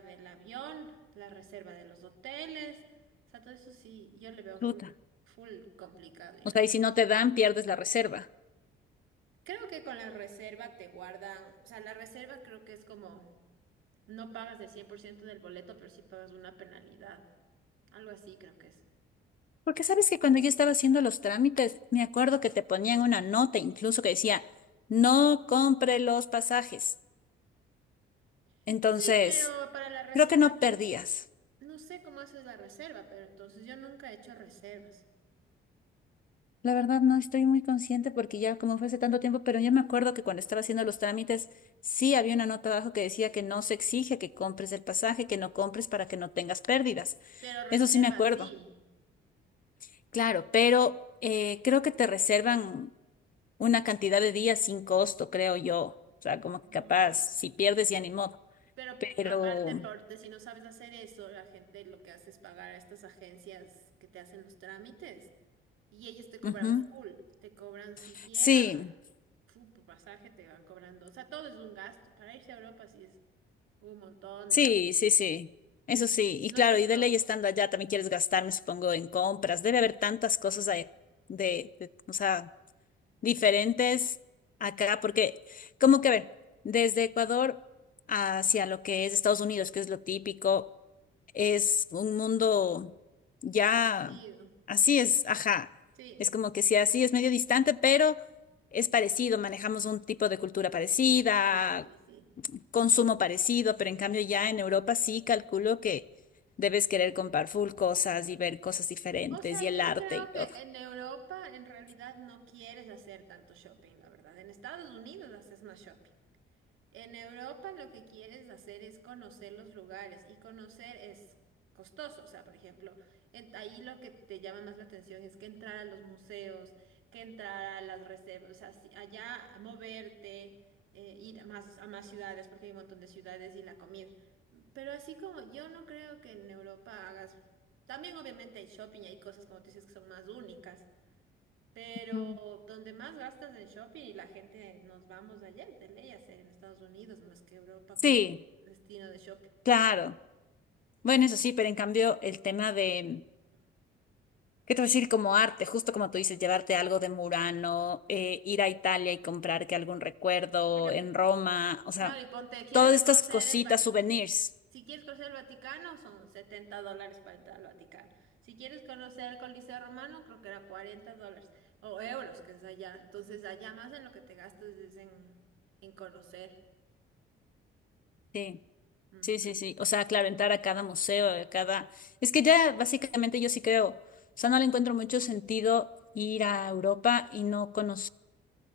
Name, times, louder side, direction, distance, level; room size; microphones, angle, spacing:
voice 1, 0.0-2.8 3.3-4.8 5.3-6.7 9.5-13.3 14.1-17.3 17.9-18.8 28.9-30.5 31.6-35.0 47.4-48.7 56.6-57.0 58.8-65.3 65.9-68.8 69.5-73.2 73.8-74.7 75.1-75.4 75.9-77.1 93.6-94.5 96.0-96.2 101.4-102.3 109.3-116.0 116.9-121.3 121.7-130.5 130.9-134.3 134.5-137.4 137.9-140.8 141.7-148.2 148.6-149.4 160.7-161.0 162.0-163.8 164.7-175.3 175.8-176.6 179.1-179.6, right 9 dB, 90° right, 3.5 m, -46 dB
voice 2, 6.5-8.3 19.7-24.5 24.9-26.9 28.7-29.3 30.1-31.2 36.6-41.4 41.9-47.1 47.7-48.4 50.1-52.9 53.6-55.9 56.2-58.3 59.2-59.8 66.4-66.8 68.4-68.9 74.5-75.5 75.9-80.9 81.3-82.5 83.2-84.1 84.6-86.3 86.6-87.6 88.1-90.7 91.3-92.9 93.4-94.1 94.7-95.7 96.2-98.2 98.7-101.8 102.7-106.0 106.6-110.4 142.1-142.4 148.0-148.4 149.7-150.1 151.0-153.2 154.7-162.1 162.7-164.5 178.3-178.6 179.2-181.9 182.2-184.0 184.4-185.9 186.1-188.1, left 7 dB, 45° left, 0.8 m, -27 dB
24.0 x 23.0 x 8.4 m
cardioid pair, 90°, 20 cm